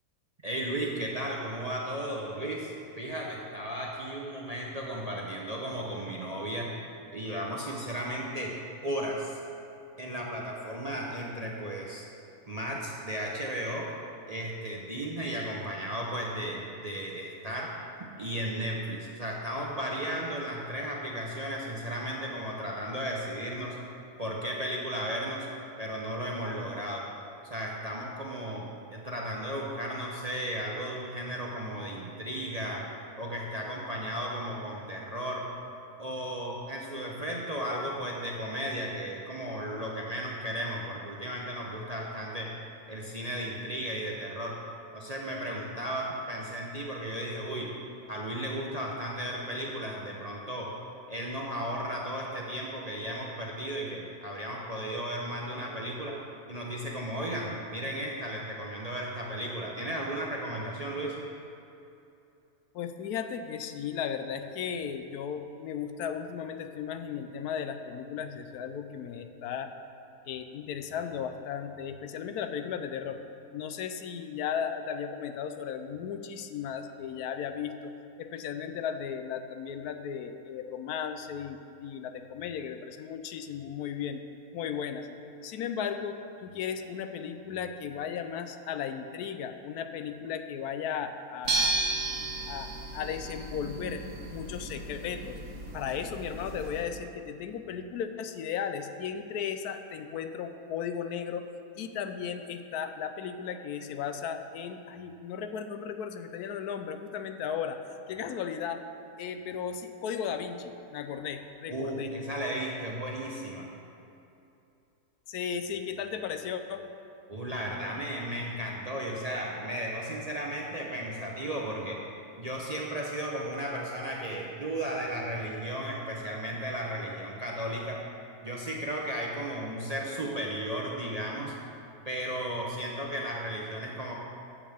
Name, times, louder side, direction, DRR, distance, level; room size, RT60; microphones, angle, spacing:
voice 1, 0.4-6.7 7.1-8.5 8.8-9.4 10.0-12.1 12.5-13.9 14.3-17.7 18.2-23.8 24.2-25.5 25.8-27.1 27.4-32.9 33.2-35.5 36.0-42.5 42.9-44.6 44.9-47.7 48.1-50.7 51.1-56.2 56.5-61.2 111.7-113.7 117.3-122.0 122.4-128.0 128.4-131.5 132.1-134.1, right 1 dB, 35° right, -3 dB, 0.6 m, -35 dB
voice 2, 62.7-69.7 70.3-73.2 73.5-84.2 84.5-85.1 85.4-91.8 92.5-94.0 94.3-95.4 95.7-101.5 101.8-107.8 108.1-108.8 109.2-112.1 115.3-116.8, left 7 dB, 80° left, 8 dB, 1.1 m, -35 dB
sound 1, 91.4-96.8, right 2 dB, 70° right, 1.5 m, -34 dB
14.0 x 7.3 x 3.5 m, 2.7 s
omnidirectional pair, 1.6 m